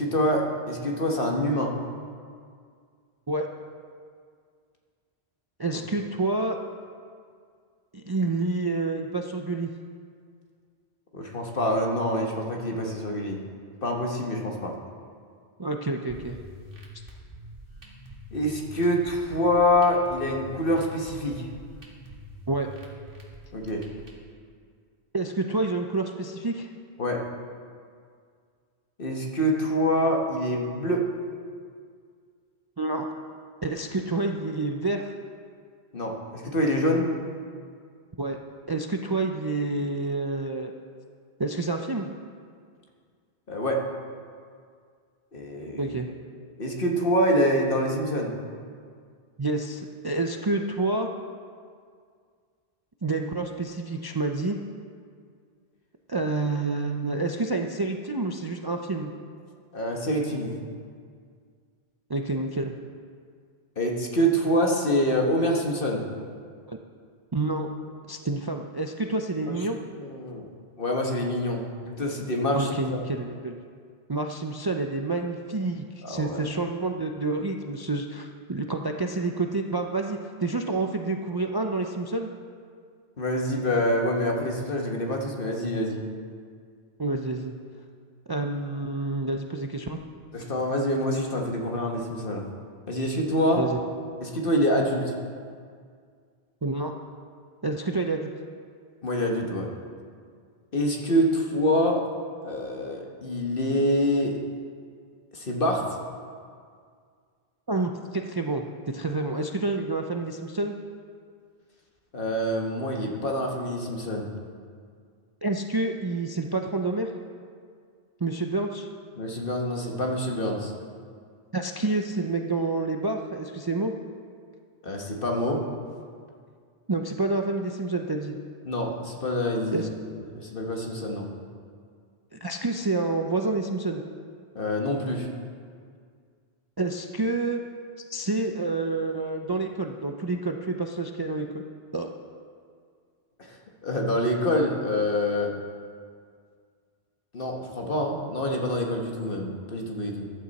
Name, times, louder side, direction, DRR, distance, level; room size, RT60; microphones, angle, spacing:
voice 1, 0.0-1.8 11.1-13.4 13.8-14.7 18.3-21.5 23.5-23.8 27.0-27.2 29.0-31.0 35.9-37.1 43.5-43.8 45.3-46.0 46.6-48.3 59.7-60.5 63.7-66.1 69.5-69.6 69.9-70.5 70.8-72.7 76.0-76.4 83.2-86.0 90.3-92.4 92.9-93.6 94.2-95.1 99.0-99.7 100.7-102.0 102.4-104.4 105.3-105.8 112.1-114.3 119.1-120.7 124.8-125.6 128.6-129.9 130.3-131.3 134.5-135.3 143.4-145.5 147.3-150.3, equal, 55° left, 0 dB, 1.6 m, -26 dB
voice 2, 5.6-6.6 7.9-9.7 15.6-16.4 22.5-22.7 25.1-26.7 32.8-33.1 33.6-35.1 38.2-38.4 38.7-40.7 41.4-42.1 45.8-46.1 49.4-51.1 53.0-54.6 56.1-59.1 62.1-62.8 66.7-66.8 67.3-67.7 68.1-69.8 72.5-73.6 74.1-82.3 87.0-87.6 88.3-90.0 93.6-93.8 96.6-96.9 97.6-98.3 107.7-110.7 115.4-117.1 118.2-118.9 121.5-123.9 126.9-128.4 129.7-130.1 132.3-134.0 136.8-137.6 138.0-141.6 141.9-142.1, right 3 dB, 30° right, 3 dB, 0.5 m, -28 dB
sound 1, 16.1-24.1, equal, 55° right, 2.2 m, -45 dB
14.5 x 11.0 x 4.2 m, 2.1 s
omnidirectional pair, 1.1 m